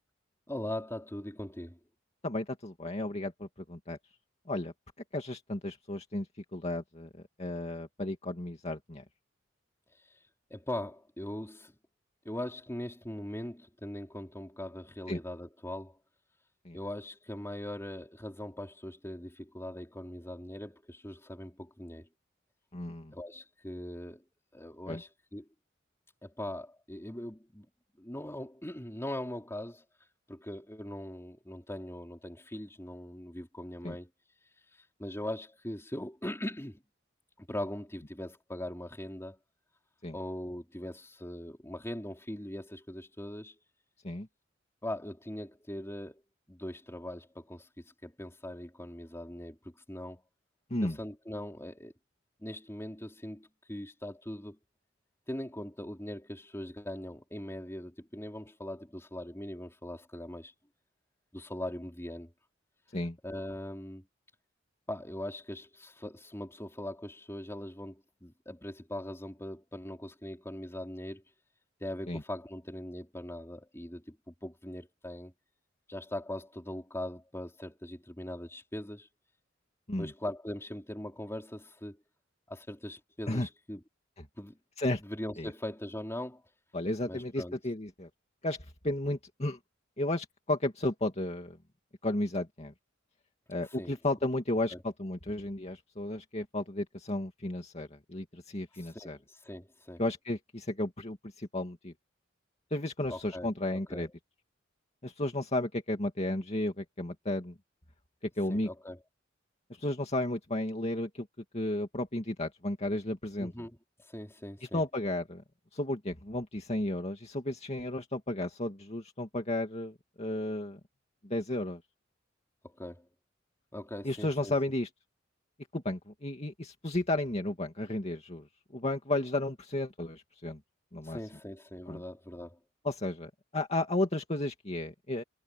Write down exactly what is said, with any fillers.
Olá, está tudo e contigo? Também está tudo bem, obrigado por perguntares. Olha, porque é que achas que tantas pessoas têm dificuldade eh, para economizar dinheiro? Epá, eu, se- eu acho que neste momento, tendo em conta um bocado a Sim, realidade atual, sim, eu acho que a maior eh, razão para as pessoas terem dificuldade a economizar dinheiro é porque as pessoas recebem pouco dinheiro. hum, Eu acho que, eh, eu ok, acho que, epá, eu, eu- não é, o- não é o meu caso, porque eu não, não tenho, não tenho filhos, não, não vivo com a minha sim, mãe, mas eu acho que se eu, por algum motivo, tivesse que pagar uma renda, sim, ou tivesse uma renda, um filho e essas coisas todas, sim, pá, eu tinha que ter, eh, dois trabalhos para conseguir sequer pensar em economizar dinheiro, porque senão, hum, pensando que não, eh eh, neste momento eu sinto que está tudo, tendo em conta o dinheiro que as pessoas ganham em média, do tipo, e nem vamos falar tipo do salário mínimo, vamos falar se calhar mais do salário mediano. sim, Hum, Pá, eu acho que as se fa se uma pessoa falar com as pessoas, elas vão, a principal razão para para não conseguirem economizar dinheiro tem a ver com o sim, facto de não terem dinheiro para nada e do tipo, o pouco dinheiro que têm já está quase todo alocado para certas e determinadas despesas. Depois, hum. claro, podemos sempre ter uma conversa se há certas despesas que pod Certo, deveriam ser sim. feitas ou não, Olha, é mas exatamente isso que eu pronto. te ia dizer. Porque acho que depende muito. Eu acho que qualquer pessoa pode eh, economizar dinheiro. Eh, o que lhe Sim, sim, falta muito, eu acho que ok. falta muito hoje em dia às pessoas, acho que é a falta de educação financeira e literacia Sim, financeira. sim, sim. Eu acho que, é- que isso é que é o, pri- o principal motivo. Às vezes, quando as Ok, pessoas contraem ok. créditos, as pessoas não sabem o que é que é uma T N G, o que é que é uma T A N, o que é que é o Sim, M I C. ok. As pessoas não sabem muito bem ler aquilo que, que a própria entidades bancárias lhe apresentam. Uhum. Sim, sim, E estão sim. a pagar sobre o dinheiro, vão pedir cem euros, e sobre esses cem euros estão a pagar só de juros, estão a pagar eh, dez euros. Ok. Ok, E as sim, pessoas não sim, sabem sim. disto. E que o banco, e, e, e se depositarem dinheiro no banco a render juros, o banco vai-lhes dar um por cento ou dois por cento no Sim, máximo. sim, sim, Pronto. verdade, verdade. Ou seja, há, há- há outras coisas que é.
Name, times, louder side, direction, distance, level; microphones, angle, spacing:
voice 1, 0.5-1.8 10.5-11.7 12.2-16.0 16.7-22.1 23.1-24.2 24.5-25.5 26.2-27.7 28.0-29.8 30.3-34.1 35.0-36.8 37.4-39.4 40.1-43.5 44.8-46.2 46.5-50.2 50.8-51.9 52.4-54.6 55.3-60.5 61.3-62.3 63.2-64.1 64.9-71.2 71.8-75.3 75.9-79.1 80.0-82.0 82.5-83.8 84.4-84.6 85.0-86.4 87.1-87.6 93.7-94.0 94.7-94.8 98.8-100.0 103.1-104.1 108.5-109.0 113.4-114.8 122.6-123.1 123.7-124.5 131.0-132.6, left 1 dB, 15° left, 4.3 m, -41 dB
voice 2, 2.2-4.0 4.5-4.7 5.1-6.3 6.5-7.1 7.4-9.0 15.1-15.2 16.6-16.8 22.7-23.1 24.9-25.0 33.8-34.0 40.0-40.2 44.0-44.3 50.7-51.0 62.9-63.2 72.1-72.2 79.9-80.1 83.3-83.5 84.8-85.0 85.4-85.5 86.7-88.1 88.4-89.6 90.0-91.6 92.0-92.7 93.5-99.2 100.0-101.9 102.7-104.1 105.0-107.5 108.4-108.7 109.8-111.3 111.5-113.5 114.7-115.4 115.7-120.8 121.2-121.8 124.0-124.9 125.7-128.5 128.7-130.6 130.9-131.2 131.9-132.0 132.8-135.2, left 1 dB, 35° left, 2.3 m, -33 dB
head